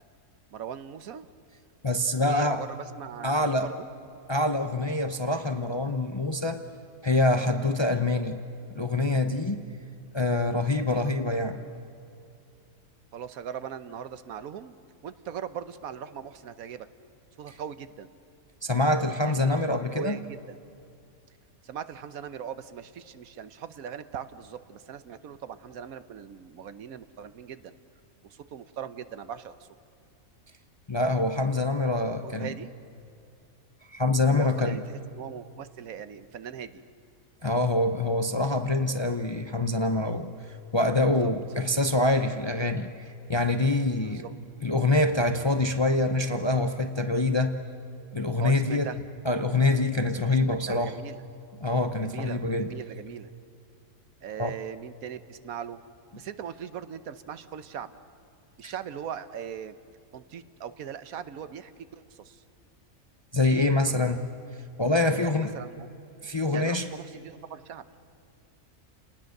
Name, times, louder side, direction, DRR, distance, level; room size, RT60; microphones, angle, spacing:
voice 1, 0.5-1.3 2.1-3.9 10.8-11.1 13.1-14.7 15.0-16.9 17.4-18.1 19.2-20.6 21.6-27.8 28.2-29.7 32.2-32.7 34.3-36.8 41.1-41.3 44.0-44.3 48.4-49.0 50.4-51.2 52.0-53.3 54.2-55.8 56.1-57.9 58.6-59.8 60.1-62.4 65.2-65.9 66.5-67.9, right 8 dB, 75° right, 12 dB, 1.3 m, -40 dB
voice 2, 1.8-2.6 3.2-3.7 4.3-6.6 7.0-8.4 8.7-9.6 10.1-11.6 18.6-20.2 30.9-32.5 33.9-34.8 37.4-40.3 40.7-44.2 44.6-47.6 48.1-48.9 49.3-50.9 51.6-52.7 54.4-54.6 58.6-58.7 63.3-64.2 64.8-65.5 66.2-66.8, left 2 dB, 30° left, 7 dB, 0.6 m, -25 dB
30.0 x 19.5 x 6.6 m, 2.5 s
omnidirectional pair, 1.5 m